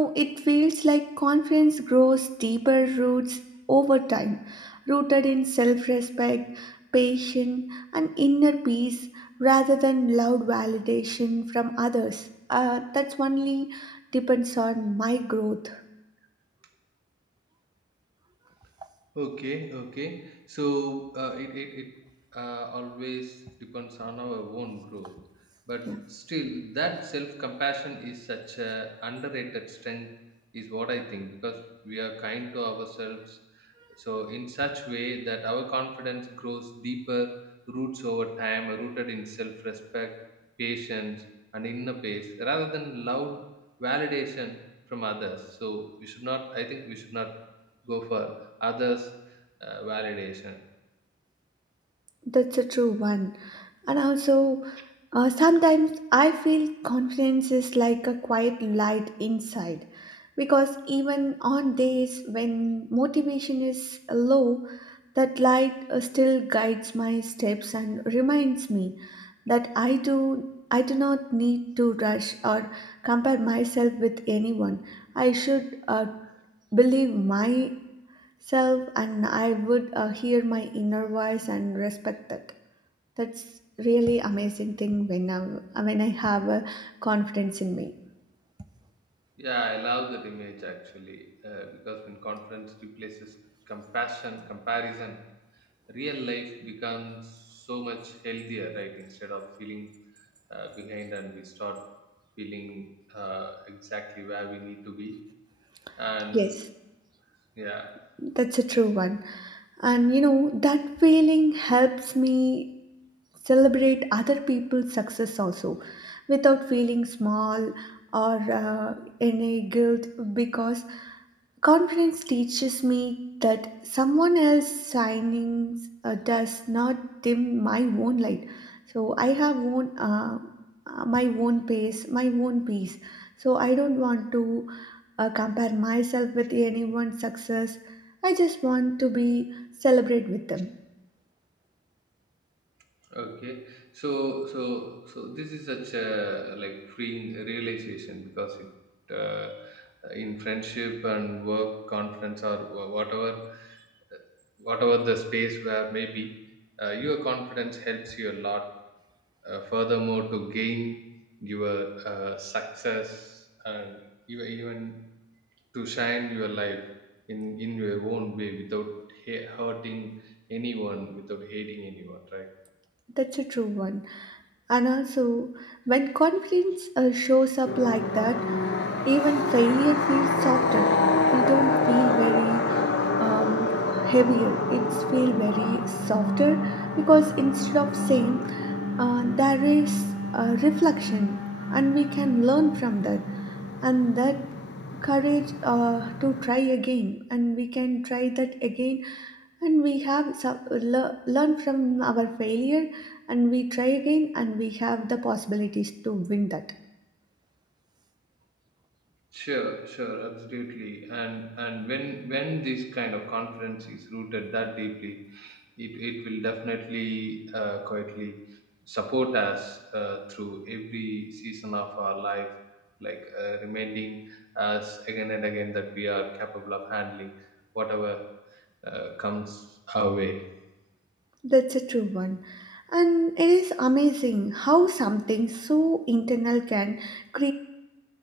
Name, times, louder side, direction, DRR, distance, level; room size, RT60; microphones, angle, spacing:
voice 1, 0.0-3.4 3.7-15.8 25.9-26.0 52.3-54.8 55.1-70.4 70.7-76.1 76.7-77.7 78.5-82.4 83.2-83.3 83.8-87.9 106.3-106.5 108.2-112.6 113.5-121.2 121.6-125.7 126.0-127.0 127.2-130.4 130.9-137.7 138.2-140.7 173.2-174.4 174.7-178.6 179.1-180.9 181.3-190.0 190.3-191.4 191.7-193.6 193.8-194.4 195.0-199.3 199.6-206.6 231.4-237.5, right 1 dB, 20° right, 12 dB, 0.7 m, -24 dB
voice 2, 19.1-21.9 22.3-23.4 23.7-25.1 25.7-30.1 30.5-33.4 34.1-37.3 37.7-40.1 40.6-41.2 41.5-43.5 43.8-44.6 44.9-47.4 47.9-49.1 49.6-50.6 89.4-93.3 93.7-95.2 95.9-99.9 100.5-102.0 102.4-105.2 106.0-106.5 107.6-108.0 143.1-148.7 149.1-153.8 154.1-154.2 154.6-156.3 156.8-158.7 159.4-161.1 161.4-164.0 164.3-165.1 165.7-167.0 167.3-170.2 170.5-172.5 209.3-218.4 218.9-222.6 223.0-227.3 227.7-228.3 228.8-230.4, right 2 dB, 50° right, 6 dB, 1.4 m, -32 dB
sound 1, 177.7-196.4, left 3 dB, 55° left, 1.1 m, -27 dB
sound 2, 183.7-194.1, equal, 70° right, 1.8 m, -33 dB
12.0 x 11.0 x 8.4 m, 0.97 s
head